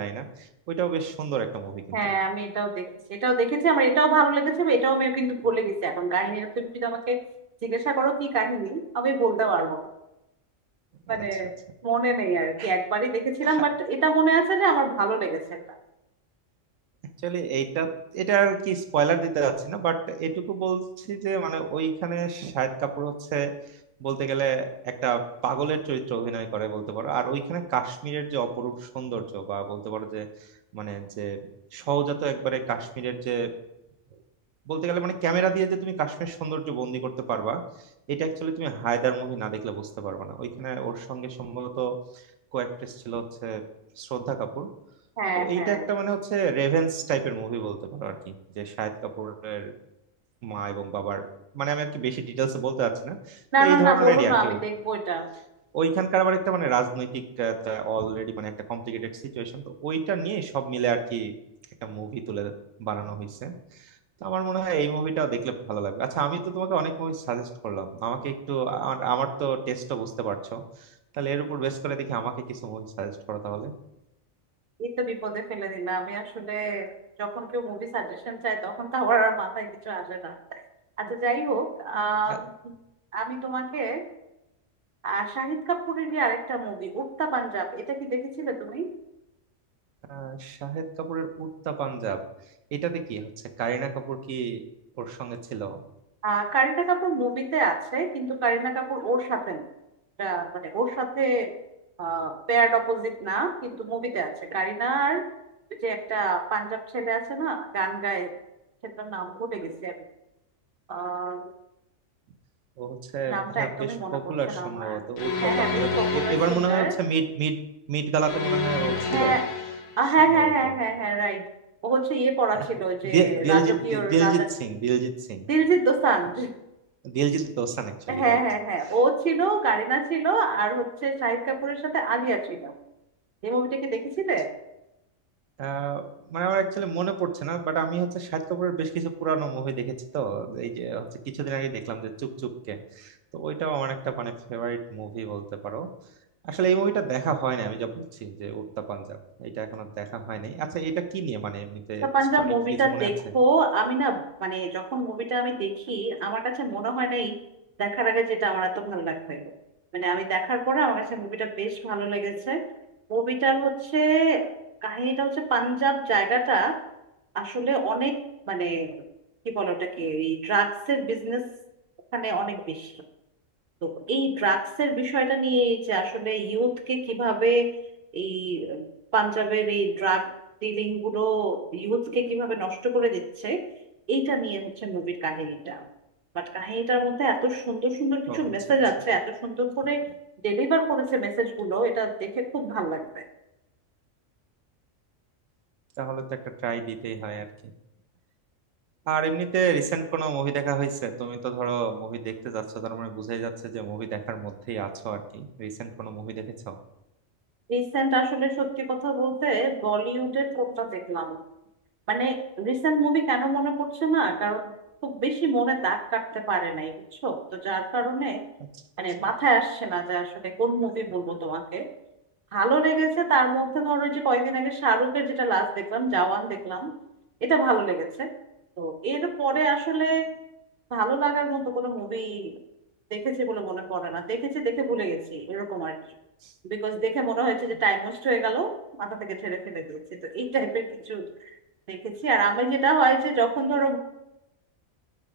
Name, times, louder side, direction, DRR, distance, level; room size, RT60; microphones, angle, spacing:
voice 1, 0.0-2.0 11.1-11.2 12.6-12.7 17.2-23.5 24.0-30.3 30.7-31.5 31.7-33.5 34.7-37.6 38.1-42.0 42.5-43.6 44.0-44.7 45.4-49.7 50.4-51.3 51.5-54.6 55.7-59.1 59.4-61.3 61.8-62.5 62.8-63.5 64.2-70.6 71.2-73.7 82.3-82.4 90.1-92.2 92.7-93.3 93.6-94.6 95.0-95.8 112.8-117.6 117.9-119.3 120.3-120.5 122.5-122.6 123.0-125.5 127.0-128.4 135.6-145.9 146.4-152.1 152.9-153.1 188.3-188.5 196.0-197.5 199.1-206.8 236.4-236.5, right 7 dB, 75° right, 9 dB, 1.0 m, -28 dB
voice 2, 1.9-2.8 3.1-7.2 7.6-9.8 11.1-11.6 11.8-15.6 45.2-45.8 53.5-55.3 74.8-76.9 77.2-80.4 81.0-82.7 83.1-84.0 85.0-88.9 96.2-99.6 100.2-101.5 102.0-105.2 105.8-108.3 108.8-109.9 110.9-111.4 113.3-114.2 114.6-115.0 115.4-116.9 119.1-119.4 120.0-121.4 121.8-124.3 125.5-126.5 128.1-132.7 133.4-134.5 152.0-157.4 157.8-159.4 159.9-162.6 163.1-164.5 164.8-166.8 167.3-168.2 168.5-169.0 169.5-171.4 172.1-173.0 173.8-177.7 178.1-178.9 179.1-180.2 180.6-183.6 184.1-185.9 186.3-190.0 190.4-193.3 207.7-211.4 212.1-214.7 215.0-216.9 217.2-218.4 219.0-221.9 222.5-226.9 227.4-228.3 228.8-230.3 230.9-232.5 233.1-235.9 236.6-238.7 239.0-240.0 240.3-241.3 241.9-244.0, right 4 dB, 55° right, 6 dB, 0.7 m, -25 dB
sound 1, 115.2-116.9 118.2-120.0, left 5 dB, 85° left, 1.4 m, -28 dB
8.6 x 3.3 x 4.9 m, 0.87 s
omnidirectional pair, 1.4 m